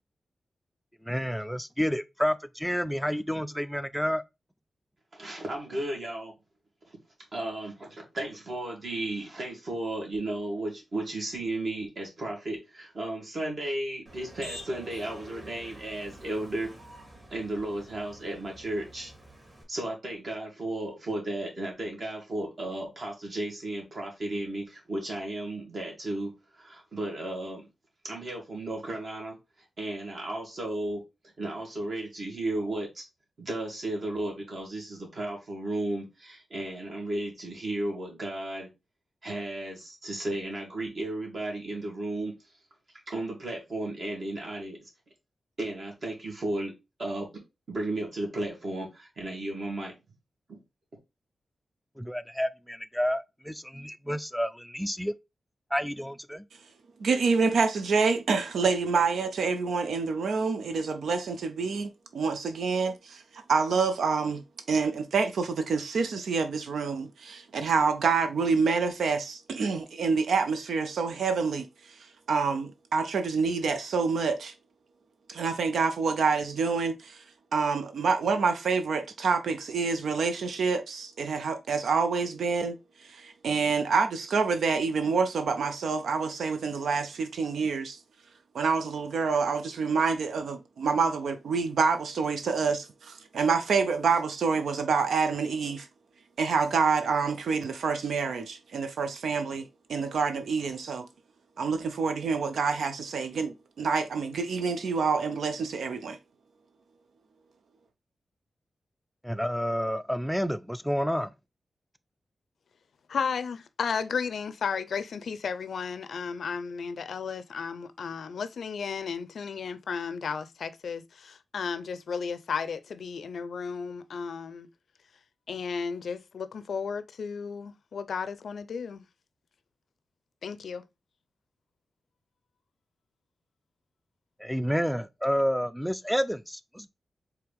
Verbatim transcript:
Man, let's get it. Prophet Jeremy, how you doing today, man of God? I'm good, y'all. Um, thanks for the thanks for you know what what you see in me as prophet. Um, Sunday, this past Sunday, I was ordained as elder in the Lord's house at my church. So I thank God for for that, and I thank God for uh, Apostle J C and prophet in me, which I am that too. But um, I'm here from North Carolina, and I also and I also ready to hear what thus said the Lord, because this is a powerful room, and I'm ready to hear what God has to say. And I greet everybody in the room, on the platform, and in the audience. And I thank you for uh, bringing me up to the platform, and I yield my mic. We're glad to have you, man of God. Miss Miss uh, Lanicia, how you doing today? Good evening, Pastor Jay, Lady Maya, to everyone in the room. It is a blessing to be once again. I love um, and am thankful for the consistency of this room and how God really manifests in the atmosphere so heavenly. Um, our churches need that so much, and I thank God for what God is doing. Um, my, one of my favorite topics is relationships. It ha- has always been. And I discovered that even more so about myself, I would say within the last fifteen years. When I was a little girl, I was just reminded of the, my mother would read Bible stories to us. And my favorite Bible story was about Adam and Eve and how God um, created the first marriage and the first family in the Garden of Eden. So I'm looking forward to hearing what God has to say. Good night. I mean, good evening to you all, and blessings to everyone. And uh, Amanda, what's going on? Hi, uh, greetings. Sorry, grace and peace, everyone. Um, I'm Amanda Ellis. I'm um, listening in and tuning in from Dallas, Texas. Um, just really excited to be in the room um, and just looking forward to what God is going to do. Thank you. Amen. Uh, Miss Evans, what's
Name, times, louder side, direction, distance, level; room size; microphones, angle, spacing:
voice 1, 1.0-4.2 52.0-55.1 55.7-56.4 109.2-111.3 134.4-136.9, equal, ahead, 0.4 m, -29 dB
voice 2, 5.1-6.3 6.9-7.0 7.3-16.7 17.3-19.1 19.7-27.7 28.0-29.4 29.8-31.0 31.4-33.0 33.4-38.7 39.2-42.3 43.1-44.8 45.6-46.7 47.0-47.3 47.7-49.9 50.5-50.6, right 1 dB, 55° right, 2.4 m, -34 dB
Motor vehicle (road), 14.1-19.6, equal, 30° right, 2.4 m, -47 dB
voice 3, 57.0-72.0 72.3-74.5 75.3-77.2 77.5-88.0 88.5-95.9 96.4-101.1 101.6-106.2, right 5 dB, 85° right, 0.5 m, -27 dB
voice 4, 113.1-124.7 125.5-129.0 130.4-130.8, left 6 dB, 80° left, 0.4 m, -34 dB
4.7 x 3.3 x 3.4 m
wide cardioid pair, 100°, 0 cm